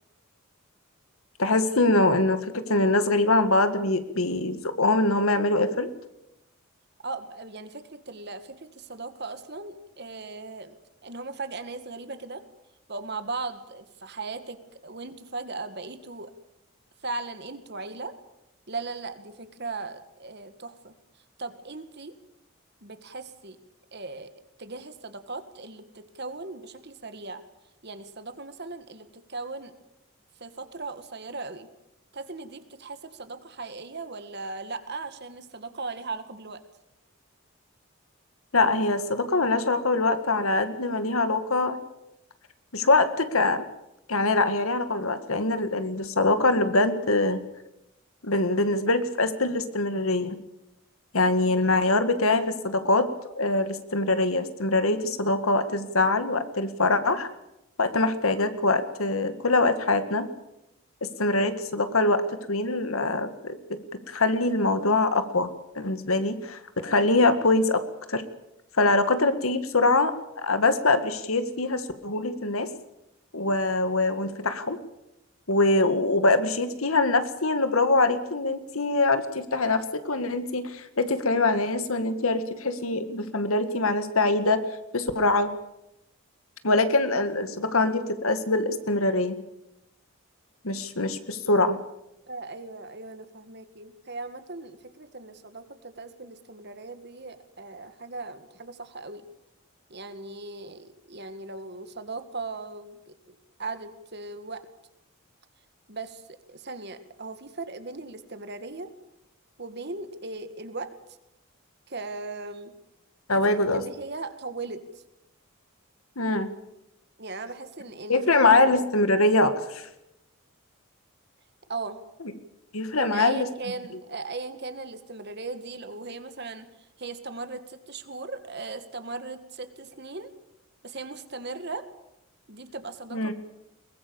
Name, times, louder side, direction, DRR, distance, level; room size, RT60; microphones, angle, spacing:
voice 1, 1.4-5.9 38.5-41.8 42.7-43.6 44.1-47.4 48.2-50.4 51.1-53.1 53.4-57.3 57.8-60.3 61.0-62.2 62.5-63.8 64.1-65.5 65.8-67.8 68.1-68.2 68.8-72.7 73.3-74.8 75.5-84.6 84.9-85.5 86.6-89.4 90.6-91.8 113.3-113.8 116.2-116.5 118.1-119.9 122.7-123.5 133.1-133.3, left 2 dB, 90° left, 10 dB, 2.0 m, -23 dB
voice 2, 7.0-10.8 11.0-12.4 12.9-16.3 17.0-18.1 18.7-21.0 21.4-22.1 22.8-23.6 23.9-24.3 24.6-27.4 27.8-29.7 30.4-31.7 32.1-36.6 51.4-51.6 92.3-99.3 99.9-104.6 105.9-106.2 106.5-108.9 109.6-110.9 111.9-112.7 113.3-113.5 113.7-114.8 117.2-118.2 121.7-122.0 123.0-130.3 130.8-131.9 132.5-133.3, right 3 dB, 50° right, 10 dB, 2.0 m, -38 dB
22.5 x 20.5 x 7.1 m, 0.87 s
head